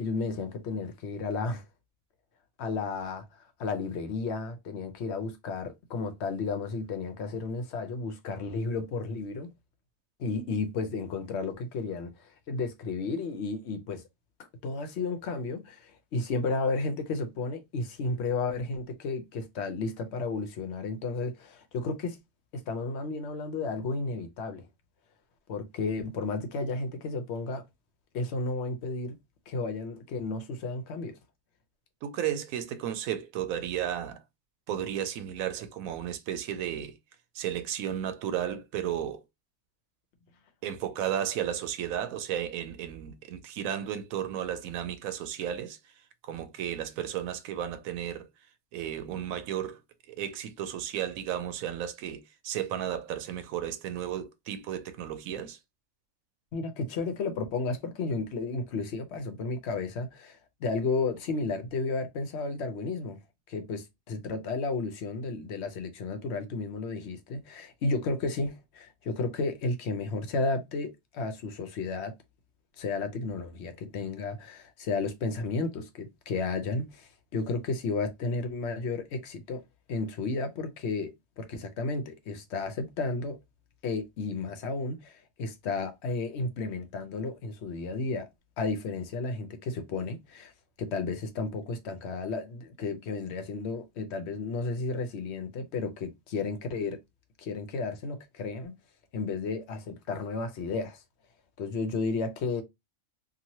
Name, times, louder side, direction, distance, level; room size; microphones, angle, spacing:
voice 1, 0.0-1.6 2.6-9.5 10.2-14.0 14.6-22.2 22.5-24.7 25.5-27.6 28.1-29.2 29.5-31.1 56.5-63.2 63.5-72.1 72.8-79.6 79.9-83.4 83.8-88.3 88.6-90.5 90.8-97.0 97.4-98.7 99.1-101.0 101.6-102.6, left 3 dB, 60° left, 0.8 m, -33 dB
voice 2, 32.0-34.2 34.7-37.0 37.3-39.2 40.6-48.3 48.7-49.8 50.1-55.6, right 10 dB, 85° right, 1.0 m, -34 dB
3.0 x 2.4 x 2.7 m
omnidirectional pair, 1.4 m